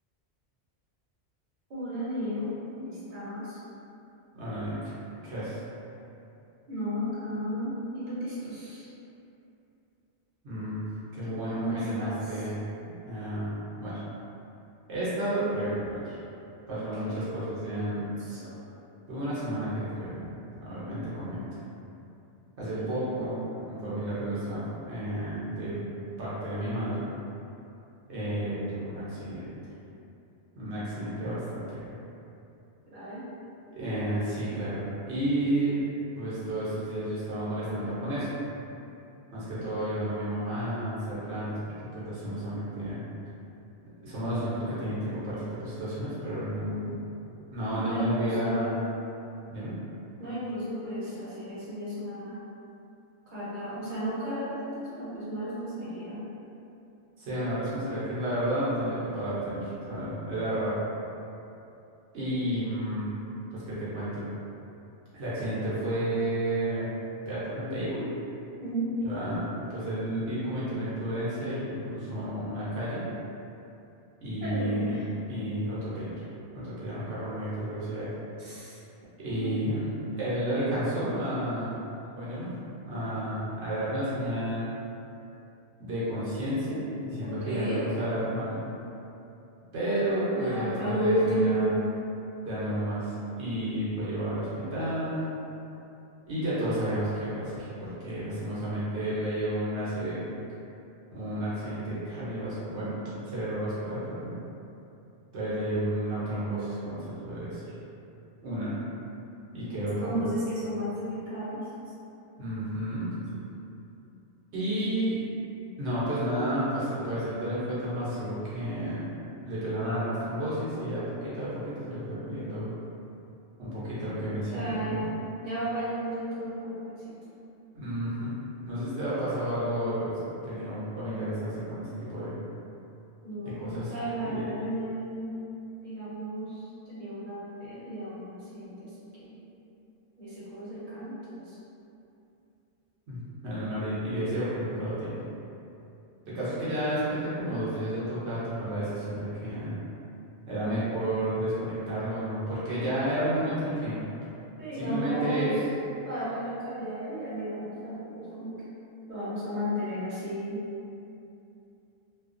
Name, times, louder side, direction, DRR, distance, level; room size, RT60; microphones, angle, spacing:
voice 1, 1.7-3.6 6.7-8.9 11.2-12.4 16.7-17.1 18.2-18.6 22.7-23.0 32.9-33.2 46.5-47.0 47.7-48.7 50.2-52.4 53.3-56.3 68.6-68.8 74.4-75.0 78.4-78.8 79.4-79.6 87.2-87.8 90.3-91.8 110.0-111.6 124.5-127.1 133.2-135.3 135.8-138.9 139.2-139.4 140.2-141.6 154.6-155.5 156.0-158.5 159.1-160.6, equal, 50° right, -10 dB, 0.9 m, -33 dB
voice 2, 4.3-4.9 5.2-5.6 10.4-10.9 11.1-12.5 13.1-14.0 14.9-16.2 16.7-18.0 19.1-21.4 22.6-25.8 26.2-27.0 28.1-29.5 30.6-32.0 33.7-35.8 36.2-38.3 39.3-41.6 41.9-43.0 44.0-47.0 47.5-48.8 49.5-49.8 57.2-60.7 62.1-63.1 63.5-64.2 65.1-66.9 67.3-68.1 69.0-73.0 74.2-75.0 75.3-76.2 76.5-78.1 79.2-79.8 80.1-81.7 82.2-82.5 82.9-84.7 85.8-88.6 89.7-91.8 92.5-95.3 96.3-100.2 101.1-102.9 103.3-104.3 105.3-107.7 108.4-108.7 109.5-110.2 112.4-113.1 114.5-115.2 115.8-119.0 119.4-122.7 123.6-125.1 127.7-128.3 128.6-130.1 130.4-132.4 133.4-133.9 134.2-134.5 143.1-145.2 146.3-149.8 150.5-154.0 154.7-155.6, right 1 dB, 75° right, -10 dB, 1.0 m, -31 dB
2.3 x 2.3 x 2.4 m, 2.8 s
omnidirectional pair, 1.1 m